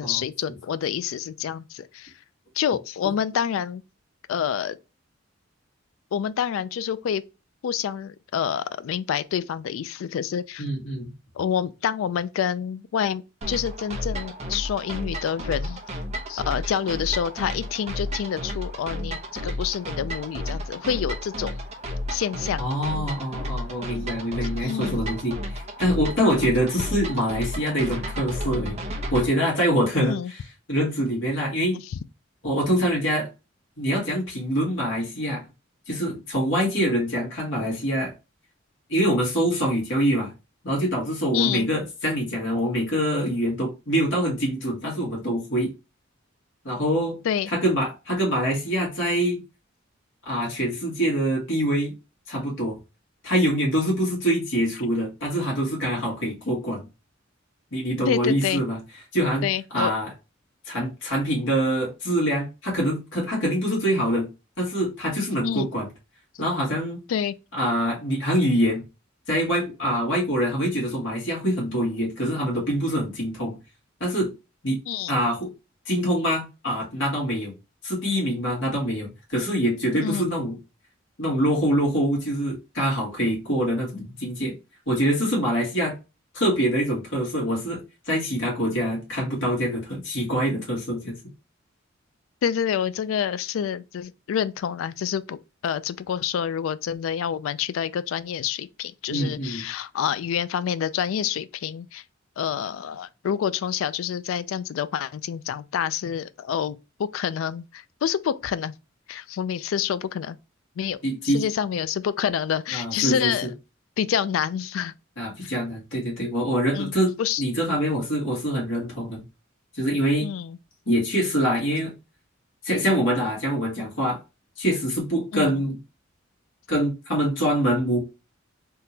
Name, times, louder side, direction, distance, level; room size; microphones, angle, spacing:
voice 1, 0.0-2.1 2.6-3.8 4.3-4.8 6.1-7.2 7.6-10.6 11.4-15.8 16.3-21.5 22.1-22.7 24.4-25.0 30.0-30.3 41.3-41.7 47.2-47.5 58.1-58.6 59.4-59.9 65.4-65.7 67.1-67.3 74.9-75.2 80.0-80.3 92.4-95.4 95.6-102.0 102.4-108.7 109.1-110.4 110.8-111.0 111.2-113.5 114.0-114.9 115.4-115.5 116.7-116.9 117.2-117.4 120.2-120.6 125.3-125.5, left 8 dB, 85° left, 0.3 m, -27 dB
voice 2, 10.6-11.1 22.6-28.8 29.1-30.1 30.7-31.8 32.4-33.3 33.8-35.5 35.9-38.1 38.9-40.3 40.6-45.7 46.6-47.2 47.5-49.4 50.3-51.9 52.3-52.8 53.2-56.9 57.7-58.8 59.1-59.5 59.7-60.1 60.7-64.3 64.6-65.9 66.4-67.0 67.5-68.8 69.3-73.6 74.0-74.3 74.6-74.8 75.1-75.5 75.9-77.5 77.8-80.5 81.2-84.5 84.9-85.9 86.3-87.8 88.1-91.2 99.1-99.6 111.0-111.4 112.7-113.5 115.2-117.1 117.4-119.2 119.7-120.3 120.9-121.9 122.6-124.2 124.6-125.8 126.7-128.0, equal, 70° left, 1.9 m, -25 dB
sound 1, 13.4-29.3, left 1 dB, 35° right, 0.8 m, -32 dB
3.7 x 2.8 x 2.7 m
head